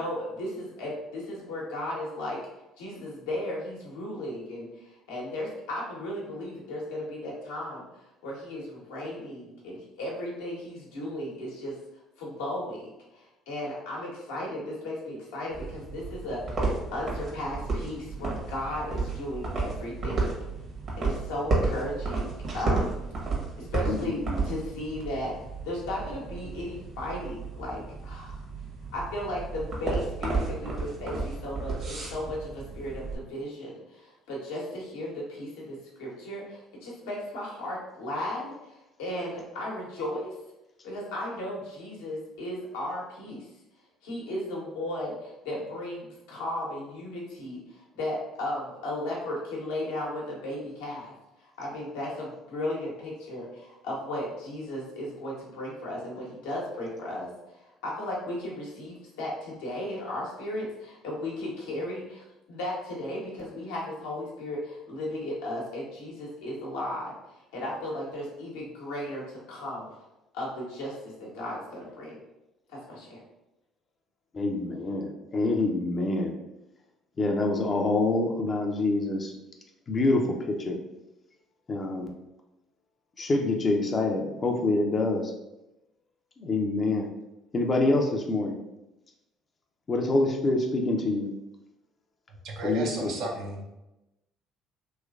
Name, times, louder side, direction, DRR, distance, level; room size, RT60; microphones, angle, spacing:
voice 1, 0.0-2.4 2.8-7.8 8.2-11.7 12.2-20.3 21.0-22.9 23.6-25.3 25.6-28.4 28.9-40.3 40.8-43.5 44.0-51.1 51.4-67.1 67.5-69.9 70.3-72.2 72.7-73.2, left 1 dB, 80° left, -4 dB, 1.0 m, -35 dB
sound 1, 15.5-33.2, right 3 dB, 50° right, 1.1 m, -32 dB
voice 2, 23.9-24.5 74.3-76.3 77.2-79.4 79.9-80.8 81.7-82.1 83.2-85.3 86.4-87.1 87.5-88.6 89.9-91.3 92.6-93.1, left 2 dB, 35° left, 2 dB, 0.6 m, -26 dB
voice 3, 92.4-93.7, right 1 dB, 65° right, 0 dB, 0.7 m, -33 dB
3.1 x 3.1 x 2.4 m, 0.96 s
hypercardioid pair, 60°, 0 cm